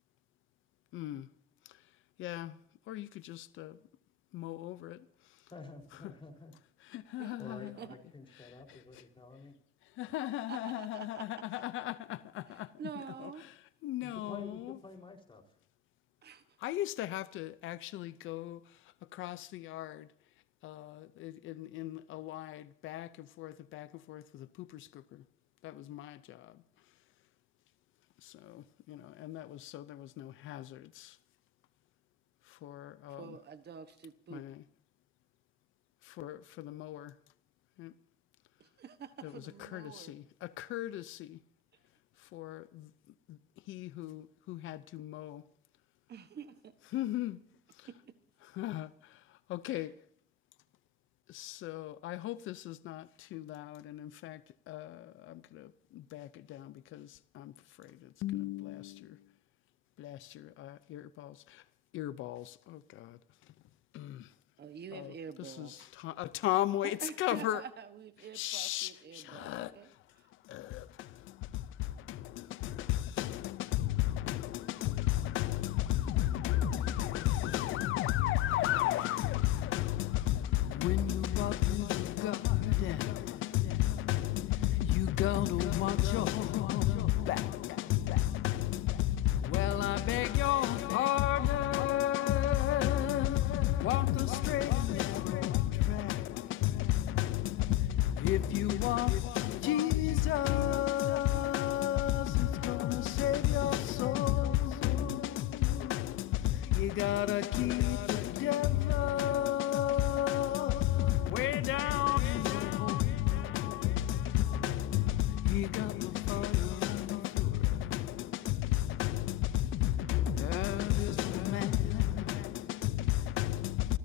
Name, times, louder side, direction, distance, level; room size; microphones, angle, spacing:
voice 1, 0.9-1.3 2.2-2.6 2.9-3.8 4.3-5.0 5.9-6.1 6.8-7.8 8.3-9.0 10.0-13.5 13.8-14.8 16.6-18.6 19.1-20.1 20.6-25.2 25.6-26.6 28.2-31.2 32.5-33.4 34.3-34.6 36.0-37.1 37.8-37.9 39.2-41.4 42.2-42.9 43.3-43.4 43.7-45.4 46.9-47.4 47.8-47.9 48.4-49.2 49.5-49.9 51.3-54.4 54.7-57.5 57.8-59.2 60.0-61.6 61.9-63.2 63.9-64.3 64.9-67.6 68.3-69.8 70.4-124.0, left 13 dB, 90° left, 0.7 m, -33 dB
voice 2, 5.5-6.5 7.4-9.5 14.0-15.4, left 3 dB, 25° left, 4.7 m, -49 dB
voice 3, 10.5-11.3 12.5-13.5 16.2-16.6 33.1-34.5 38.6-40.1 46.1-46.7 47.9-48.1 49.7-49.9 64.6-65.9 66.8-69.9 70.2-70.3, right 7 dB, 55° right, 1.3 m, -47 dB
26.0 x 15.5 x 2.8 m
cardioid pair, 90°, 20 cm